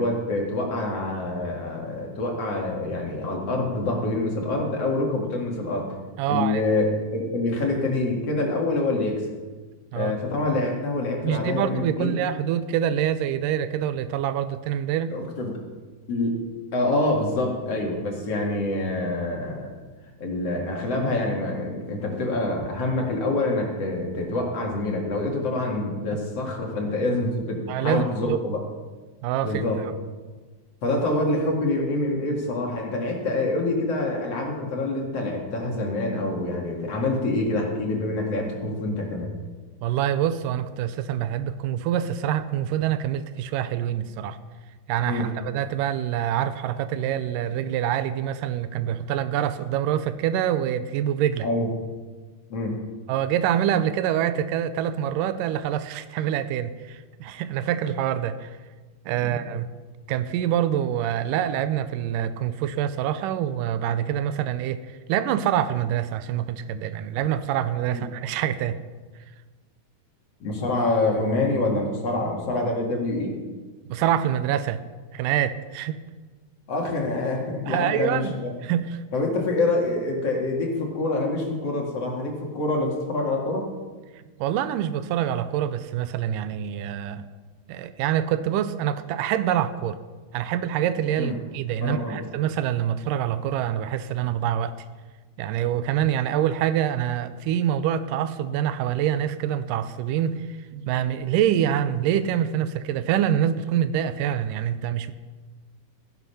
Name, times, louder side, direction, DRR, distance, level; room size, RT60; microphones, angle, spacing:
voice 1, 0.0-6.0 6.3-9.3 9.9-12.1 15.1-15.5 16.1-16.4 16.7-19.7 20.2-28.6 29.4-29.8 30.8-39.3 45.1-45.3 51.4-51.7 52.5-52.8 67.9-68.0 70.4-73.3 76.7-78.5 79.1-83.7 91.2-91.3 91.8-92.2, left 2 dB, 45° left, 0 dB, 2.6 m, -26 dB
voice 2, 6.2-6.6 9.9-10.1 11.2-15.1 27.7-28.4 29.2-29.7 39.8-44.4 44.9-51.5 53.1-58.5 59.1-59.7 60.1-64.8 65.1-68.8 73.9-74.8 75.1-76.0 77.7-78.3 78.6-79.0 84.4-87.2 87.7-90.0 90.3-94.8 95.4-100.4 100.7-105.1, right 10 dB, 85° right, 13 dB, 2.0 m, -25 dB
15.5 x 10.5 x 5.6 m, 1.3 s
omnidirectional pair, 4.3 m